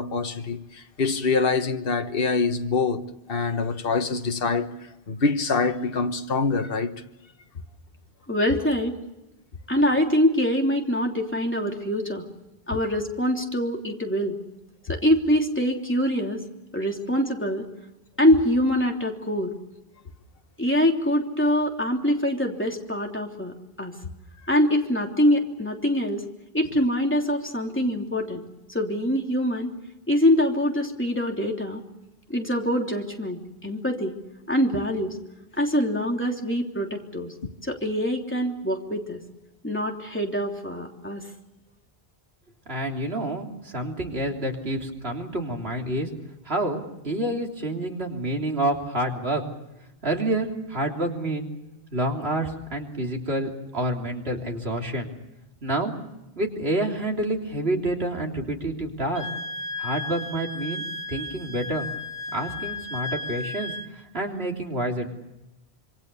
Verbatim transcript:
opportunity. It's realizing that A I is both, and our choices decide which side becomes stronger, right? Well said. And I think A I might not define our future. Our response to it will. So if we stay curious, responsible, and human at our core, A I could uh, amplify the best part of uh, us. And if nothing nothing else, it reminds us of something important. So being human isn't about the speed or data, it's about judgment, empathy, and values as long as we protect those. So A I can work with us, not head of uh, us. And you know, something else that keeps coming to my mind is how A I is changing the meaning of hard work. Earlier, hard work meant long hours and physical or mental exhaustion. Now, with A I handling heavy data and repetitive tasks, hard work might mean thinking better, asking smarter questions, and making wiser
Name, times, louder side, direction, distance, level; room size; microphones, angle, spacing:
voice 1, 0.0-6.9, left 4 dB, 65° left, 1.5 m, -25 dB
voice 2, 8.3-8.9 9.7-12.2 12.7-14.4 14.9-16.4 16.7-17.7 18.2-19.5 20.6-23.9 24.5-26.2 26.5-28.4 28.7-29.7 30.1-31.8 32.3-34.1 34.5-35.2 35.6-37.3 37.6-39.2 39.6-41.3, equal, 10° left, 3.1 m, -24 dB
voice 3, 42.7-46.1 46.5-49.4 50.0-51.5 51.9-55.1 55.6-55.9 56.4-59.3 59.8-60.8 61.1-61.9 62.3-63.7 64.1-65.1, right 1 dB, 75° right, 3.6 m, -28 dB
Wind instrument woodwind instrument, 59.1-63.9, left 3 dB, 5° right, 2.3 m, -34 dB
26.5 x 24.0 x 6.9 m
omnidirectional pair, 1.0 m